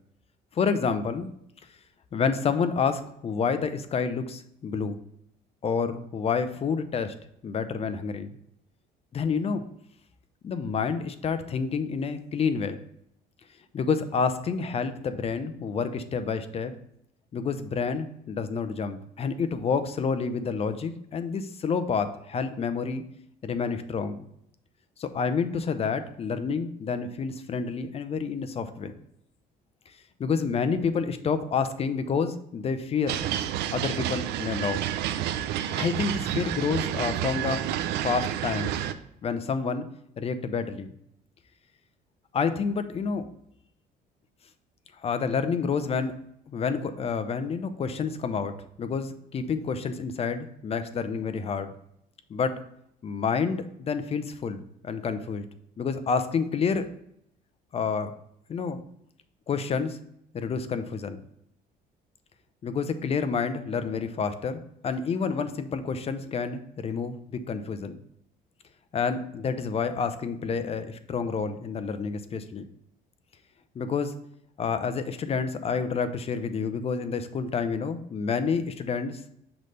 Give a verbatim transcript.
For example, when someone asks why the sky looks blue or why food tastes better when hungry, then you know the mind start thinking in a clean way, because asking help the brain work step by step, because brain does not jump and it walks slowly with the logic, and this slow path help memory remain strong. So I mean to say that learning then feels friendly and very in a soft way, because many people stop asking because they fear other people may laugh. I think this fear grows uh, from the past times when someone react badly. I think, but you know, uh, the learning grows when when que- uh, when you know questions come out, because keeping questions inside makes learning very hard. But mind then feels full and confused, because asking clear uh, you know questions reduce confusion, because a clear mind learn very faster, and even one simple questions can remove big confusion. And that is why asking play a strong role in the learning, especially because uh, as a students I would like to share with you, because in the school time, you know, many students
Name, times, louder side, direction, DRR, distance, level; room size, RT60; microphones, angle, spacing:
voice 1, 0.5-1.3 2.1-5.0 5.6-7.1 7.4-8.3 9.1-9.6 10.4-12.8 13.7-16.7 17.3-23.0 23.4-24.3 25.0-28.9 30.2-33.2 33.7-34.8 35.7-37.6 38.0-38.7 39.2-39.9 40.2-40.9 42.3-43.2 45.0-46.1 46.5-48.5 48.8-51.7 52.3-52.6 53.0-55.4 55.8-56.9 57.7-58.1 58.5-58.8 59.5-60.0 60.3-61.2 62.6-68.0 68.9-72.6 73.7-74.1 74.6-79.2, left 5 dB, 35° left, 10 dB, 0.6 m, -29 dB
sound 1, 33.1-38.9, right 11 dB, 85° right, 0.5 m, -29 dB
6.1 x 3.3 x 5.2 m, 0.72 s
cardioid pair, 110°, 17 cm